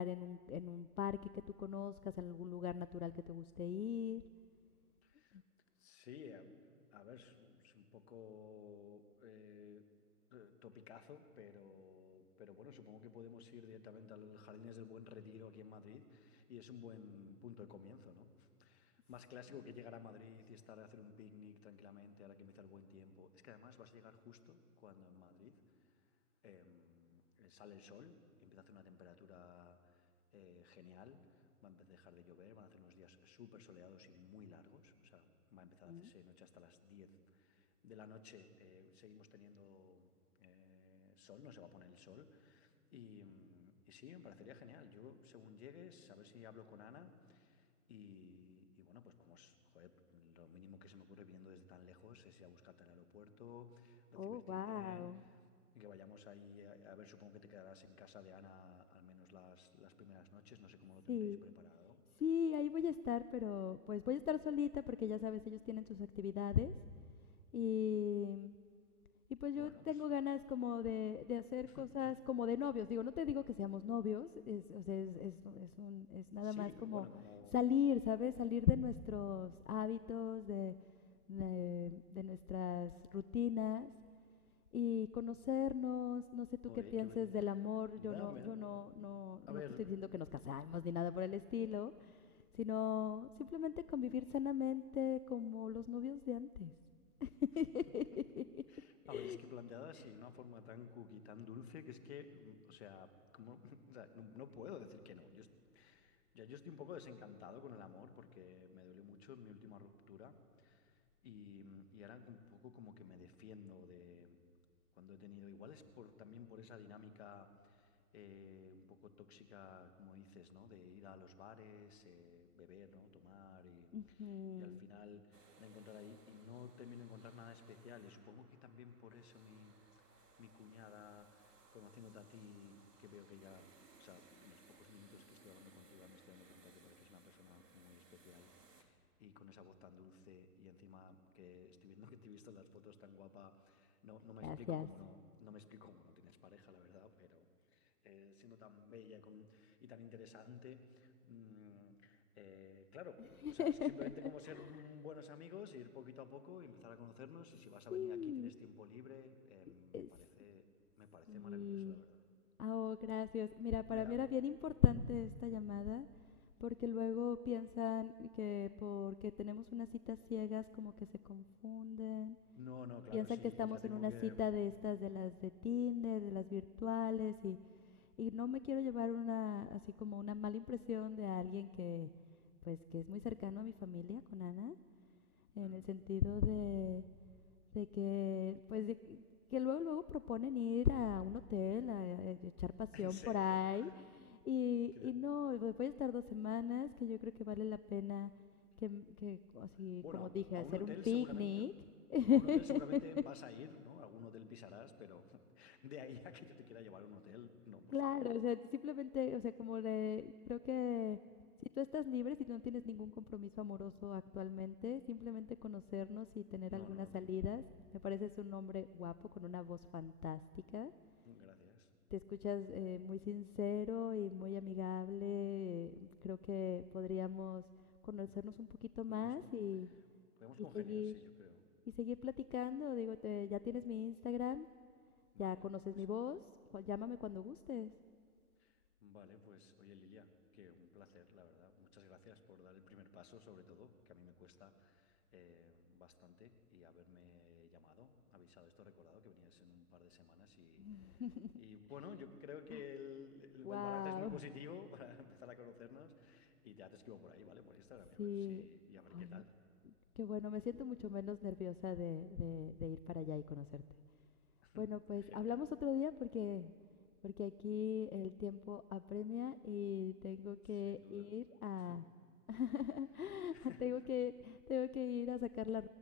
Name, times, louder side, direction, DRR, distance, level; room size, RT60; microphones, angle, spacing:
voice 1, 0.0-4.2 35.8-36.1 54.2-55.2 61.1-61.4 62.2-66.7 67.5-68.6 69.3-77.1 77.5-80.7 81.3-83.9 84.7-86.5 86.9-89.6 89.9-92.2 92.5-96.7 97.2-97.3 97.6-98.0 98.4-98.5 99.1-99.4 123.9-124.8 144.4-144.9 153.4-154.1 157.9-158.5 159.9-160.1 161.3-162.0 162.6-166.1 166.6-172.4 173.1-177.6 178.2-182.1 182.6-184.8 185.5-187.0 187.7-189.2 189.5-198.3 198.8-201.7 202.1-203.0 207.9-211.2 211.7-217.6 218.0-220.4 220.7-220.9 222.1-227.6 228.0-229.9 230.7-231.1 232.0-234.7 235.4-237.9 250.8-251.5 252.7-252.8 253.6-254.4 258.2-258.6 259.1-259.4 260.2-263.8 264.8-266.7 267.2-272.0 272.5-275.9, left 9 dB, 65° left, 14 dB, 1.0 m, -39 dB
voice 2, 5.0-5.4 5.8-9.9 10.3-25.6 26.4-31.2 31.6-40.1 40.4-55.4 55.7-62.0 69.6-70.0 71.6-72.2 76.4-77.7 86.7-87.5 88.0-88.6 88.9-89.1 89.5-89.8 98.1-114.4 115.0-133.7 134.0-153.2 153.5-160.7 161.0-162.2 163.9-164.2 172.5-174.4 185.6-185.9 192.9-193.9 194.9-195.2 200.0-201.7 202.3-208.3 216.7-217.5 221.2-221.9 229.1-229.5 230.4-231.6 235.3-235.7 236.0-236.1 238.6-238.8 239.0-251.3 251.6-259.5 264.6-264.9 265.2-265.7 270.6-271.3 271.8-272.0 273.5-273.9, left 7 dB, 40° left, 8 dB, 2.6 m, -55 dB
sound 1, 125.3-138.8, right 4 dB, 85° right, 4.9 m, -66 dB
26.0 x 22.5 x 10.0 m, 2.1 s
hypercardioid pair, 145°, 47 cm